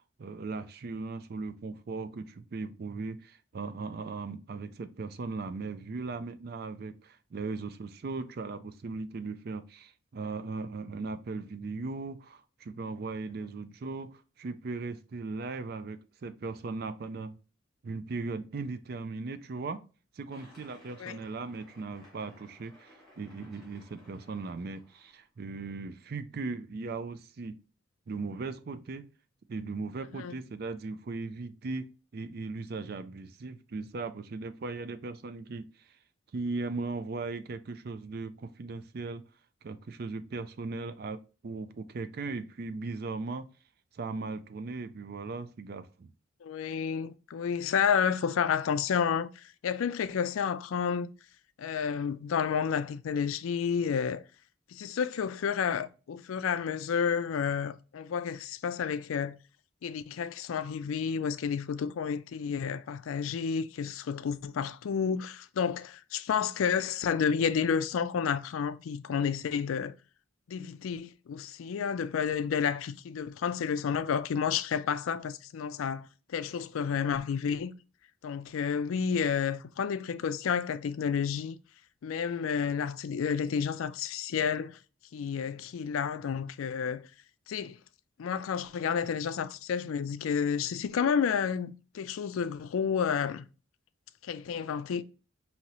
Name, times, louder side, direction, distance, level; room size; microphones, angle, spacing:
voice 1, 0.2-17.3 17.8-19.8 20.2-27.6 28.1-29.1 29.5-31.9 32.1-35.7 36.3-39.2 39.6-43.5 43.9-46.1, right 3 dB, 50° right, 0.4 m, -38 dB
sound 1, 20.3-25.3, left 1 dB, ahead, 1.8 m, -58 dB
voice 2, 46.4-49.3 49.6-51.1 51.6-54.2 54.7-59.4 59.8-69.9 70.5-77.7 78.2-81.6 82.0-84.8 85.1-87.1 87.5-87.8 88.2-93.5 94.2-95.0, left 7 dB, 85° left, 0.4 m, -30 dB
5.3 x 2.8 x 2.9 m
head